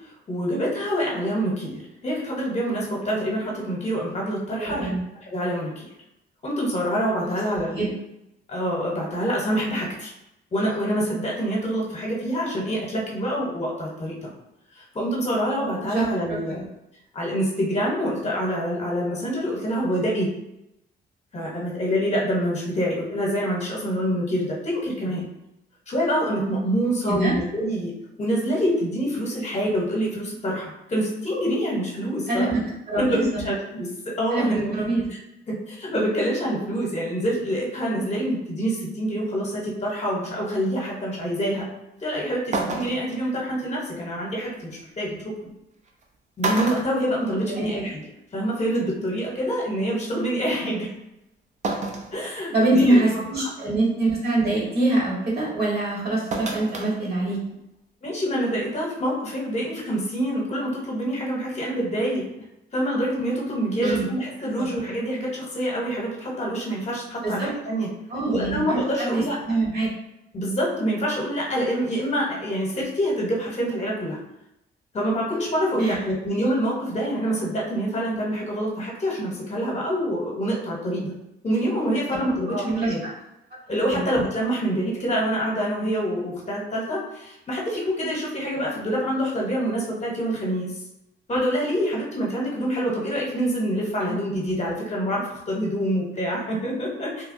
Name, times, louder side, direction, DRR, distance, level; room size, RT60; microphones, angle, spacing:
voice 1, 0.3-4.9 5.3-5.8 6.4-7.9 8.5-10.1 10.5-14.2 14.7-16.7 17.1-20.3 21.3-25.3 25.9-32.6 32.9-33.2 33.4-34.7 35.5-41.7 42.0-45.3 46.4-48.1 48.3-50.9 52.1-53.5 58.0-62.3 62.7-67.9 68.2-69.6 70.3-74.2 74.9-81.1 81.4-83.0 83.7-90.7 91.3-97.1, equal, 35° left, -3 dB, 0.9 m, -26 dB
voice 2, 4.6-5.0 7.4-7.9 15.9-16.0 16.3-16.4 27.0-27.3 32.3-32.6 32.9-33.5 34.3-35.1 47.4-47.8 52.5-57.4 63.8-64.0 67.2-67.5 68.1-69.9 75.8-76.0 82.5-83.1 83.9-84.0, right 2 dB, 55° right, -5 dB, 1.4 m, -24 dB
sound 1, 42.0-42.1 42.5-43.2 44.8-44.9 45.9-46.0 46.4-47.8 48.1-48.2 49.5-49.6 51.6-52.1 52.7-52.8 53.4-53.7 56.3-56.9 57.2-57.3, right 3 dB, 35° right, 0.5 m, -29 dB
2.9 x 2.2 x 2.6 m, 0.87 s
cardioid pair, 90°, 20 cm